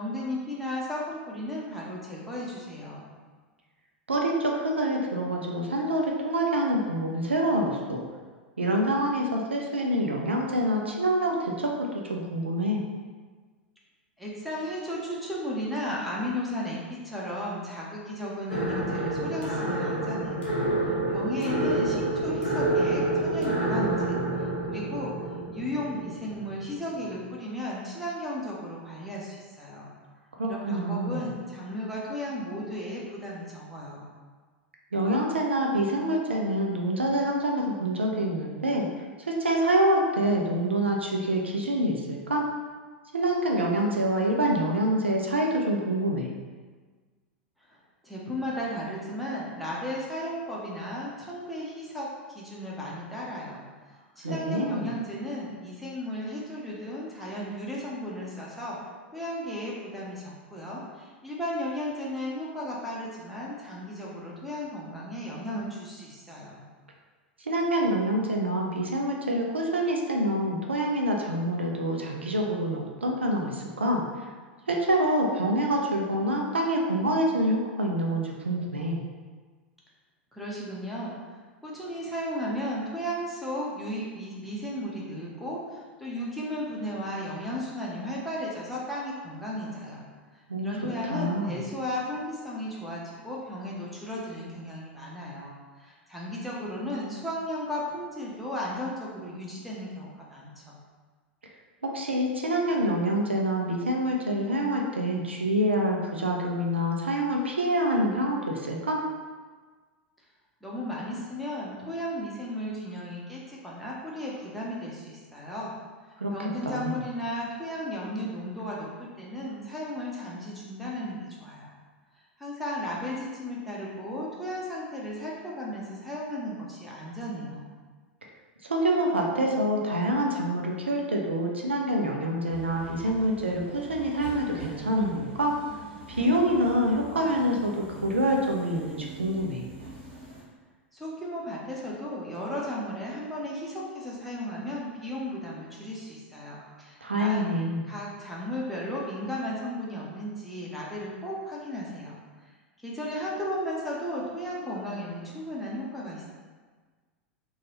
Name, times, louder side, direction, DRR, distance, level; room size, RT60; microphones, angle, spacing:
voice 1, 0.0-3.1 14.2-20.5 20.8-25.1 25.5-29.9 30.4-34.1 47.7-47.8 48.0-53.6 54.2-58.8 59.1-66.6 80.3-81.2 81.6-90.1 90.6-100.8 110.6-115.7 116.3-121.7 122.4-127.7 140.9-147.5 147.9-152.2 152.4-152.5 152.8-156.3, equal, ahead, -6 dB, 0.7 m, -35 dB
voice 2, 4.1-8.0 8.6-12.8 30.4-31.2 34.9-38.9 39.3-42.4 43.1-46.3 54.2-54.9 67.4-74.0 74.7-79.0 90.5-90.7 91.0-91.6 101.8-109.0 116.2-117.0 128.6-135.5 136.1-139.6 147.0-147.9, right 1 dB, 85° right, 0 dB, 0.4 m, -26 dB
sound 1, 18.5-27.3, right 2 dB, 85° left, 0.7 m, -28 dB
Subway metro underground, 132.5-140.4, right 1 dB, 65° right, 1.5 m, -44 dB
2.8 x 2.3 x 2.9 m, 1.4 s
figure-of-eight pair, 90°, 6 cm